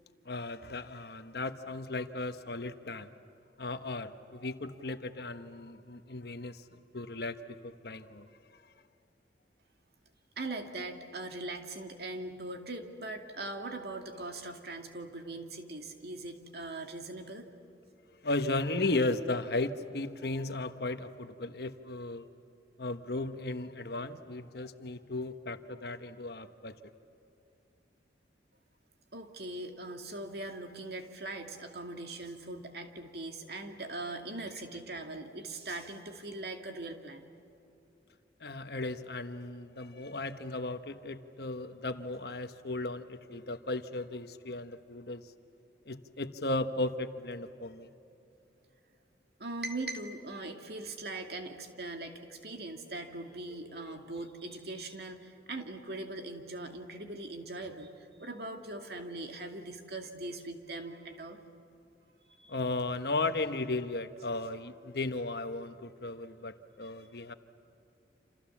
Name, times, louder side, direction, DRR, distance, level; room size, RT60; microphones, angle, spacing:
voice 1, 0.2-3.1 3.6-8.3 18.2-22.3 22.8-26.8 38.4-45.3 45.8-47.9 53.5-54.0 62.5-67.3, left 2 dB, 60° left, 8 dB, 1.2 m, -36 dB
voice 2, 10.4-17.5 29.1-37.3 49.4-61.4 62.4-62.6, right 2 dB, 60° right, 4 dB, 2.4 m, -41 dB
28.0 x 28.0 x 7.3 m, 2.7 s
head